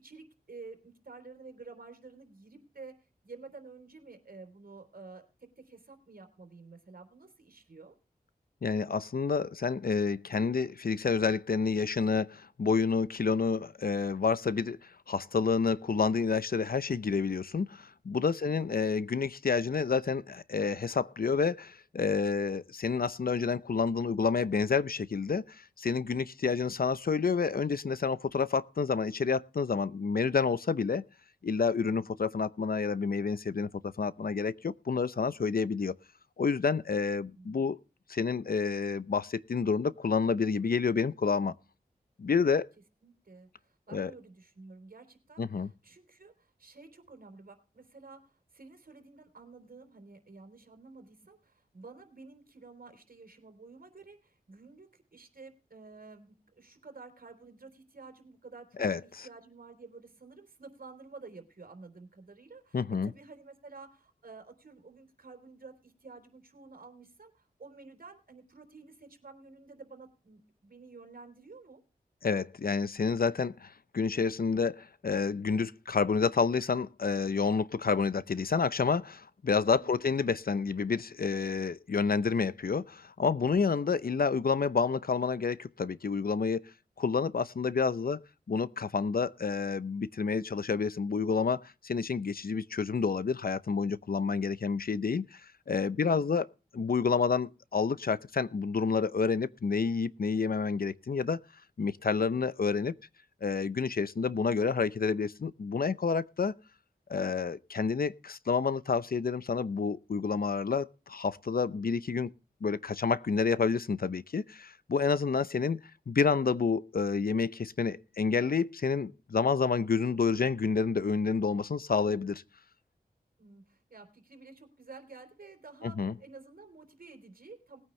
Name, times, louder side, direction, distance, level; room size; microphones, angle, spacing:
voice 1, 0.0-2.9 3.2-7.9 18.4-18.7 31.7-32.0 37.3-37.7 43.0-71.8 79.8-80.1 96.0-96.4 111.7-112.0 123.4-127.8, right 4 dB, 60° right, 3.9 m, -51 dB
voice 2, 8.6-31.0 31.4-35.9 36.4-37.8 38.1-41.5 42.2-42.7 43.9-44.1 45.4-45.7 58.8-59.3 62.7-63.1 72.2-86.6 87.0-88.2 88.5-95.4 95.7-96.5 96.7-101.4 101.8-103.0 103.4-106.5 107.1-112.3 112.6-122.4 125.8-126.1, left 5 dB, 65° left, 0.7 m, -29 dB
20.0 x 9.3 x 3.2 m
wide cardioid pair, 85°, 16 cm